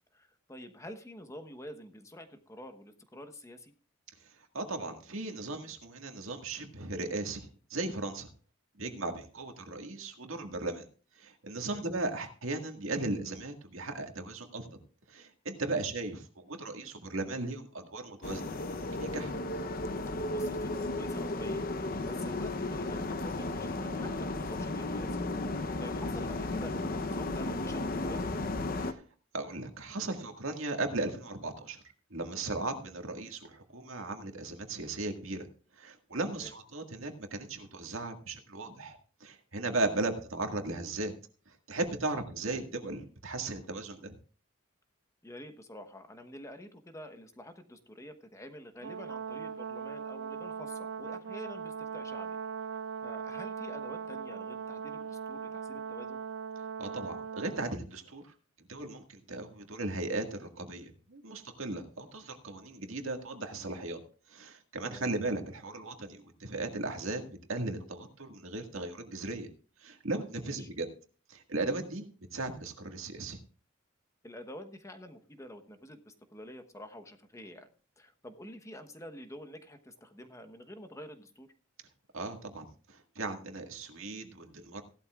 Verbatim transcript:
طيب هل في نظام يوازن بين سرعة القرار والاستقرار السياسي؟ آه طبعًا، في نظام اسمه هنا نظام شبه رئاسي زي فرنسا، بيجمع بين قوة الرئيس ودور البرلمان. النظام ده بقى أحيانًا بيقلل الأزمات وبيحقق توازن أفضل. أنت بقى شايف وجود رئيس وبرلمان ليهم أدوار متوازنة ممكن ينجح؟ بص الفكرة دي كويسة مبدئيا، بس الوقت بيبقى خفيف جدا حتى بالنظام شبه الرئاسي. طيب حصل قبل كده إن النظام ده ما فيش توازن؟ أقول لك، حصل في أوكرانيا قبل ألفين وأربعتاشر لما الصراعات بين الرئيس والحكومة عملت أزمات سياسية كبيرة، ولما تمام. السلطات هناك ما كانتش متوزعة بشكل واضح. هنا بقى البلد بتتعرض لهزات. تحب تعرف إزاي الدول بتحسن التوازن ده؟ يا ريت بصراحة، أنا من اللي قريته كده الإصلاحات الدستورية بتتعمل غالبا عن طريق البرلمان أو لجان خاصة وأحيانا باستفتاء شعبي. فهل في أدوات تانية غير تعديل الدستور لتحسين التوازن؟ آه طبعا، غير تعديل الدستور الدول ممكن تقوي دور الهيئات الرقابية المستقلة أو تصدر قوانين جديدة توضح الصلاحيات. كمان خلي بالك الحوار الوطني واتفاقات الأحزاب بتقلل التوتر من غير تغيرات جذرية لو اتنفذت بجد. الأدوات دي بتساعد في الاستقرار السياسي. الأدوات دي فعلا مفيدة لو اتنفذت باستقلالية بصراحة وشفافية يعني. طب قول لي في أمثلة لدول نجحت تستخدمها من غير ما تغير الدستور؟ آه طبعا، في عندنا السويد والدنمارك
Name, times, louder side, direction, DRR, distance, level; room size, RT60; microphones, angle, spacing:
voice 1, 0.1-3.7 11.7-11.9 15.7-15.9 20.1-25.2 25.5-28.3 36.3-36.5 42.1-42.2 45.2-52.4 52.7-56.2 64.8-65.1 70.4-70.7 74.2-77.7 78.0-81.5, left 1 dB, 15° left, 7 dB, 1.1 m, -48 dB
voice 2, 4.5-8.3 8.8-10.9 11.2-14.7 15.1-19.3 28.7-29.0 29.3-31.8 32.1-35.5 35.7-41.1 41.5-44.2 56.8-64.0 64.3-69.5 69.8-70.9 71.3-72.0 72.3-73.4 82.1-84.8, right 2 dB, 80° right, 4 dB, 1.8 m, -37 dB
sound 1, 18.2-28.9, left 2 dB, 45° left, 0.8 m, -34 dB
Brass instrument, 48.8-57.8, right 7 dB, 60° right, 0.4 m, -39 dB
16.5 x 12.0 x 2.4 m, 0.39 s
head